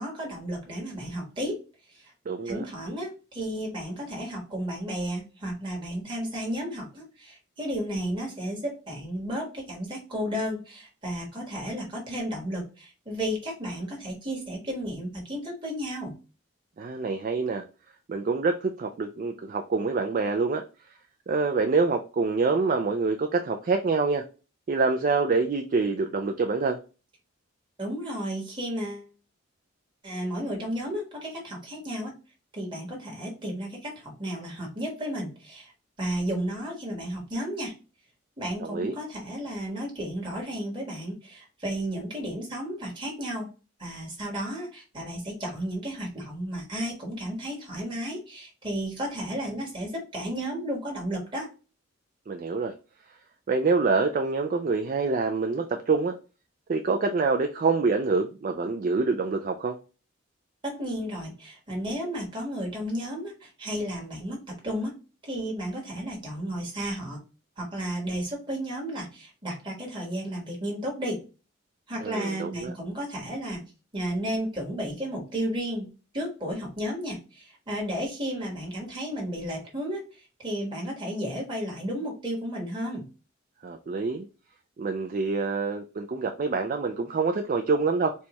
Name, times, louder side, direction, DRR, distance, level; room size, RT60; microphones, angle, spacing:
voice 1, 0.0-1.6 1.9-2.1 2.4-16.2 27.8-29.1 30.0-32.1 32.5-35.7 36.0-37.7 38.4-43.5 43.8-51.5 60.6-65.0 65.2-67.2 67.6-71.2 71.9-73.6 73.9-83.1, equal, 25° right, -2 dB, 1.4 m, -33 dB
voice 2, 2.3-2.6 16.8-17.6 18.1-20.6 21.3-24.2 24.7-26.8 38.6-38.9 52.3-52.7 53.5-56.1 56.7-59.8 72.0-72.7 83.6-84.3 84.8-88.1, right 4 dB, 40° right, 4 dB, 0.3 m, -26 dB
4.3 x 2.3 x 3.0 m, 0.33 s
head